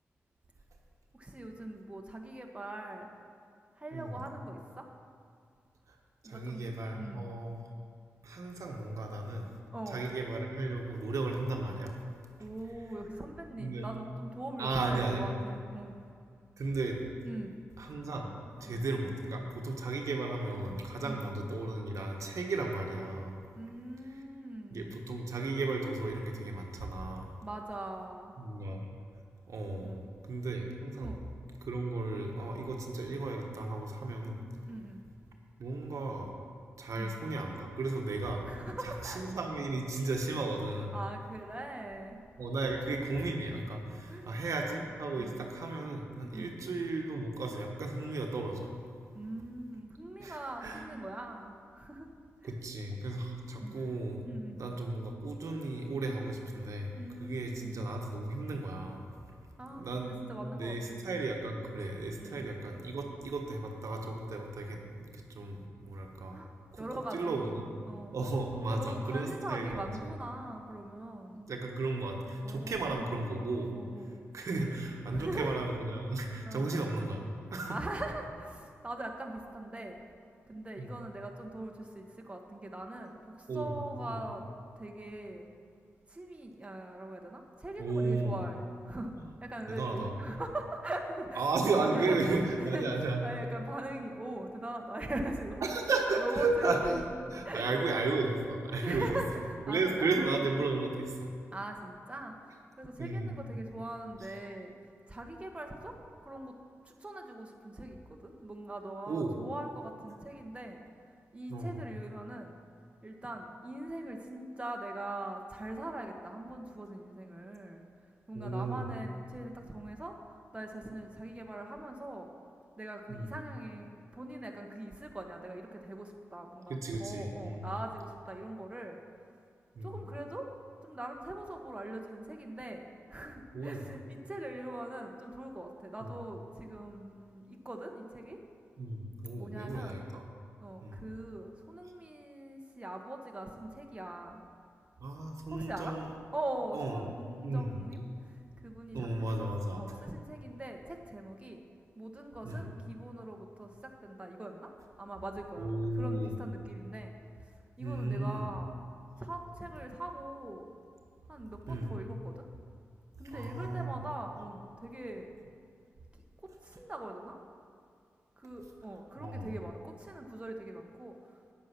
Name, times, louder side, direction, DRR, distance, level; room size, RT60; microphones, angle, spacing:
voice 1, 1.1-3.1 3.8-4.8 6.2-7.3 9.7-10.0 12.4-16.0 17.2-17.5 18.7-18.8 21.0-21.3 23.5-25.0 27.4-28.3 29.8-30.1 31.0-31.2 34.7-35.0 37.0-37.1 38.5-39.3 40.9-42.2 42.6-42.7 44.1-44.8 45.2-45.4 46.3-46.6 49.1-52.1 52.4-52.6 53.6-53.8 54.2-54.6 56.9-57.8 59.6-61.0 62.2-62.5 66.3-66.5 66.8-67.5 67.9-68.1 68.7-71.5 72.4-72.9 73.7-74.1 75.1-75.6 76.4-76.7 77.6-80.0 80.5-84.4 84.8-85.5 86.1-89.1 89.4-91.5 91.8-92.2 92.6-95.6 96.2-97.0 97.4-98.2 98.8-100.1 101.5-104.7 105.1-106.5 106.8-110.8 111.3-112.5 113.0-117.9 118.3-122.3 122.8-129.0 129.8-130.5 130.8-138.4 139.4-140.0 140.6-144.4 145.5-145.9 146.3-148.4 148.6-149.1 149.4-149.5 149.7-151.6 152.0-154.7 155.0-157.1 157.8-158.8 159.2-160.7 161.3-162.5 163.2-165.3 166.6-167.4 168.4-171.1, right 1 dB, 20° right, 2 dB, 1.3 m, -42 dB
voice 2, 6.2-7.6 8.2-9.5 9.9-11.9 13.6-13.8 14.6-15.2 16.6-17.0 17.8-18.3 18.6-23.3 24.7-27.3 28.4-28.8 29.5-29.9 30.3-31.1 31.6-34.4 35.6-36.3 36.8-38.4 38.8-41.0 42.4-48.7 50.2-50.8 52.4-54.3 54.6-56.9 57.2-59.0 59.8-60.1 60.5-66.4 66.7-66.9 67.1-67.6 68.1-70.2 71.5-73.7 74.3-77.2 77.5-77.8 80.8-80.9 83.5-83.7 84.0-84.2 87.8-88.4 89.8-90.2 91.4-93.2 95.6-97.0 97.3-99.2 99.7-101.3 103.0-103.4 109.1-109.4 111.5-111.7 118.3-118.8 123.1-123.3 126.7-127.6 129.7-129.9 133.5-133.8 136.0-136.1 138.8-140.2 140.8-141.0 145.0-146.1 146.7-147.0 147.4-147.8 148.9-149.8 152.4-152.7 155.6-156.3 157.8-158.5 161.7-161.9 163.2-164.0 169.2-169.5, right 2 dB, 75° right, 1 dB, 1.3 m, -34 dB
9.1 x 8.1 x 6.0 m, 2.3 s
cardioid pair, 55°, 5 cm